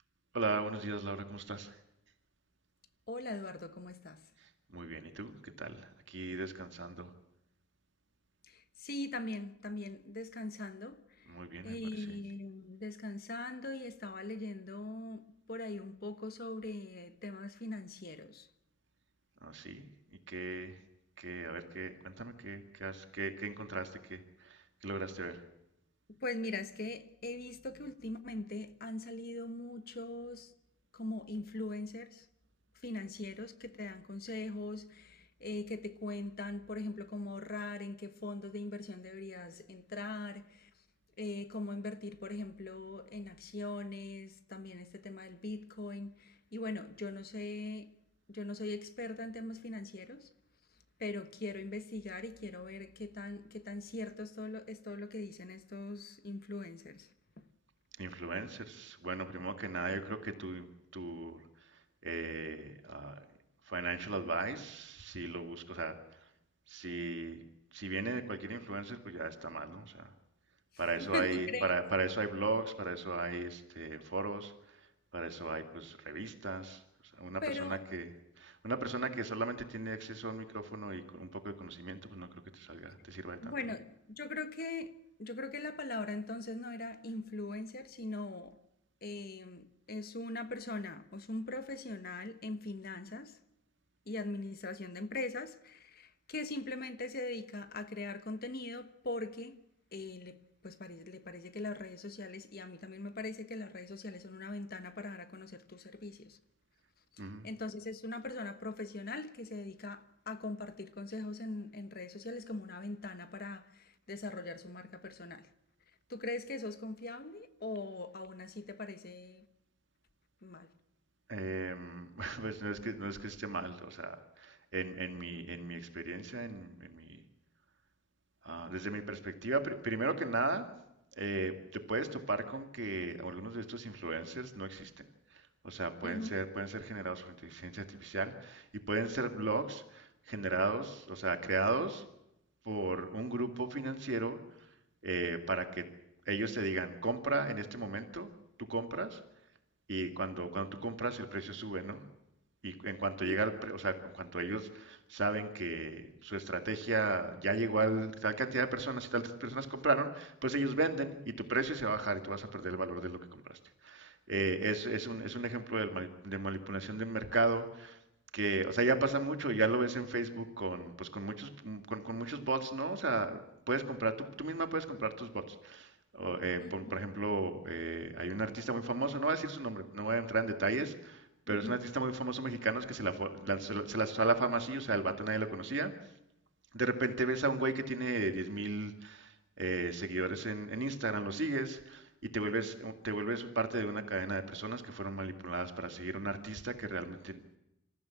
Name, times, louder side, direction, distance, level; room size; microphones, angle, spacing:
voice 1, 0.3-1.7 4.7-7.1 11.3-11.8 19.4-19.9 20.3-20.7 21.2-24.6 24.8-25.4 58.0-60.7 60.9-61.4 62.0-63.1 63.7-66.0 66.7-67.4 67.7-70.1 70.8-74.5 75.1-76.8 77.2-78.1 78.4-82.3 82.5-83.4 107.2-107.5 121.3-127.2 128.4-130.7 131.2-135.1 135.6-142.0 142.7-144.4 145.0-145.8 146.3-148.3 148.6-149.2 149.9-152.0 152.6-168.0 168.3-173.4 173.7-185.9 186.7-189.3 189.6-197.6, right 3 dB, 60° right, 2.1 m, -35 dB
voice 2, 3.1-4.2 8.5-11.3 11.6-18.5 26.1-30.5 30.9-32.3 32.7-40.7 41.2-47.9 48.3-50.3 51.0-57.1 57.4-57.5 70.7-71.7 77.4-77.8 83.4-84.9 85.2-88.6 89.0-93.4 94.1-99.6 99.9-100.4 100.6-106.4 107.2-115.5 116.1-119.5 120.4-120.7 136.0-136.4 153.2-153.4 176.6-177.0 181.5-181.8, left 2 dB, 45° left, 1.2 m, -41 dB
26.5 x 14.5 x 8.5 m
head